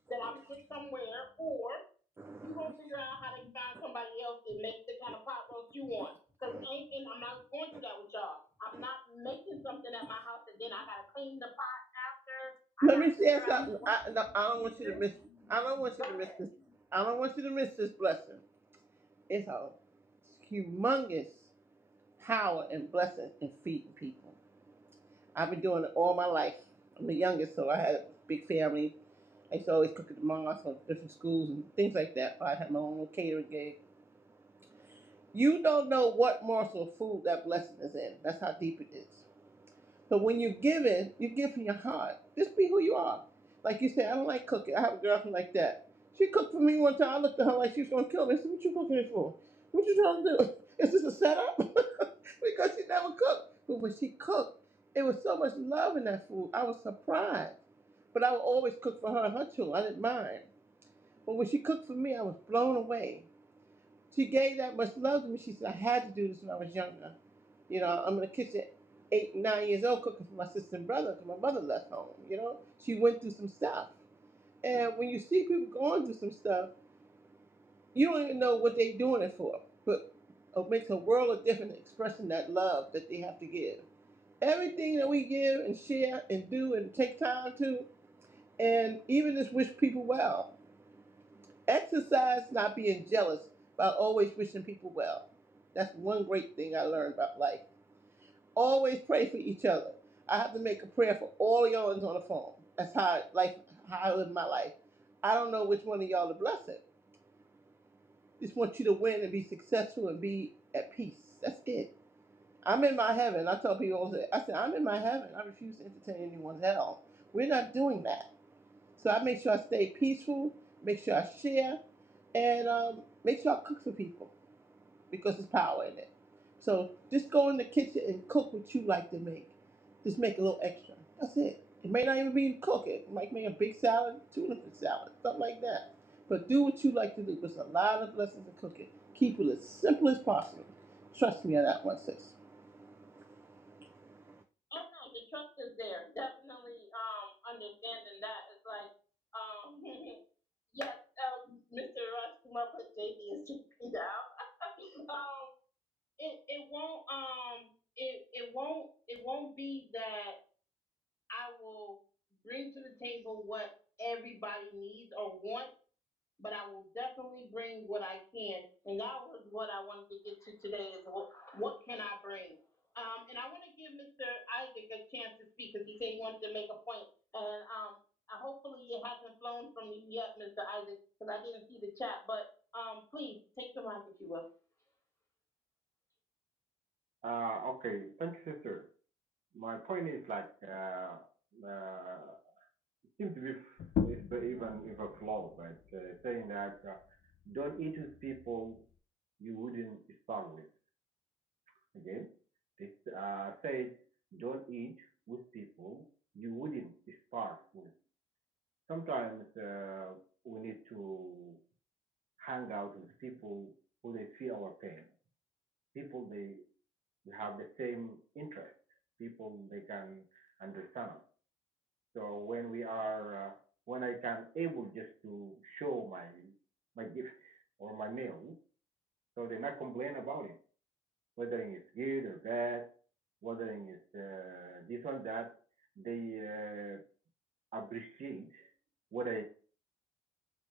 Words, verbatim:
that I'm getting somewhere, or you gonna figure out how to find somebody else that makes the kind of pot roast you want. Cause ain't, and I'm not going through that with y'all. I'm not making something at my house and then I gotta clean the pot after. Let me say something. I, no, I don't want you to miss. I don't want you to miss this. I don't want you to miss this blessing. It's a humongous power and blessing in feeding people. I've been doing it all my life. I'm the youngest, so I had a big family. I used to always cook at the mosque for different schools and things like that. I had my own little catering gig. You don't know what morsel of food that blessing is in. That's how deep it is. So when you give it, you give from your heart. Just be who you are. Like you said, I don't like cooking. I have a girlfriend like that. She cooked for me one time. I looked at her like she was going to kill me. I said, what you cooking this for? What you trying to do? Is this a setup? Because she never cooked. But when she cooked, it was so much love in that food. I was surprised. But I would always cook for her and her children. I didn't mind. But when she cooked for me, I was blown away. She gave that much love to me. She said, I had to do this when I was younger. You know, I'm in the kitchen eight, nine years old cooking for my sister and brother because my mother left home. You know, she went through some stuff. And when you see people going through some stuff, you don't even know what they're doing it for. But it makes a world of difference expressing that love that they have to give. Everything that we give and share and do and take time to, and even just wish people well. Exercise not being jealous about always wishing people well. That's one great thing I learned about life. Always pray for each other. I have to make a prayer for all of y'all that's on the phone. That's how, life, how I live my life. I don't know which one of y'all to bless it. Just want you to win and be successful and be at peace. That's it. I'm in my heaven. I tell people all that. I said, I'm in my heaven. I refuse to entertain anyone's hell. We're not doing that. So I make sure I stay peaceful, make sure I share, and um, make sure I cook for people because there's power in it. So just go in the kitchen and cook what you like to make. Just make a little extra. That's it. It may not even be cooking. It might make a big salad, tuna fish salad, something like that. But do what you like to do. There's a lot of blessings in cooking. Keep it as simple as possible. Trust me on that one, sis. Oh no, the trust is there. Definitely um, understanding that. It's like, um, yes, um, Mister Rajkumar put J B and C P down. um, it it won't um it it won't it won't be that I will bring to the table what everybody needs or wants, but I will definitely bring what I can. And that was what I wanted to get to today is what, what can I bring? Um, and I want to give Mister Isaac a chance to speak because he said he wanted to make a point. And um, I, hopefully it hasn't flown from you yet, Mister Isaac, because I didn't see the chat. But um, please, take the mic if you will. Uh, okay, thank you, sister. My point is like, uh, uh, it seems to be it's even if a flaw, but uh, saying that uh, don't eat with people you wouldn't starve with. Again, this uh, says don't eat with people you wouldn't starve with. Sometimes uh, we need to hang out with people who they feel our pain. People they, they have the same interest. People they can understand. So when we are, uh, when I can able just to show my my gift or my meal, so they not complain about it, whether it's good or bad, whether it's uh, this or that, they uh, appreciate what I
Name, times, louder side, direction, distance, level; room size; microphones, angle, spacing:
voice 1, 0.1-1.8 2.4-6.1 6.4-12.5 12.8-13.0 13.3-13.9 14.5-15.4 15.8-16.7 144.7-148.9 149.3-150.2 150.7-155.5 156.2-157.7 158.0-160.3 161.3-162.0 162.4-163.7 164.0-165.7 166.4-172.6 172.9-175.3 175.6-177.0 177.3-178.0 178.3-180.9 181.2-182.4 182.7-184.4, left 1 dB, 20° left, 1.5 m, -42 dB
voice 2, 12.8-15.1 15.5-16.3 16.9-18.4 19.3-19.7 20.5-21.3 22.2-24.1 25.3-26.6 27.0-28.0 28.3-28.9 29.5-33.7 34.9-35.0 35.3-39.2 40.1-43.2 43.6-45.7 46.1-49.3 49.7-50.5 50.8-53.4 53.7-54.5 54.9-57.5 58.1-60.4 61.3-63.2 64.1-67.1 67.7-68.6 69.1-73.8 74.6-76.7 78.0-79.6 79.9-80.0 80.5-83.8 84.4-87.8 88.6-90.4 91.7-93.5 93.8-95.2 95.8-97.6 98.2-98.3 98.6-99.9 100.3-102.5 102.8-103.5 103.8-104.7 105.2-106.8 108.4-110.5 110.7-111.2 111.4-111.8 112.7-116.9 117.3-118.2 119.0-120.5 120.8-121.8 122.3-124.1 125.2-126.0 126.6-126.9 127.1-129.4 130.0-131.5 131.8-135.0 135.2-135.8 136.3-138.8 139.1-140.8 141.1-142.6 143.1-143.2, right 3 dB, 15° right, 0.3 m, -31 dB
voice 3, 187.2-188.8 189.5-191.2 191.5-192.4 193.2-197.0 197.5-198.8 199.4-200.0 200.3-200.7 201.9-202.3 202.8-203.9 204.3-206.0 206.4-207.9 208.9-210.2 210.4-211.6 212.4-213.7 214.0-215.0 215.9-216.6 217.3-218.7 219.2-220.2 220.6-221.2 222.1-223.6 223.9-226.5 227.0-228.5 229.4-230.6 231.4-232.9 233.4-235.5 236.0-237.0 237.7-238.7 239.1-239.4, right 4 dB, 55° right, 0.7 m, -41 dB
sound 1, 193.8-199.0, left 7 dB, 65° left, 0.4 m, -42 dB
3.1 x 2.9 x 3.1 m
hypercardioid pair, 40°, 15 cm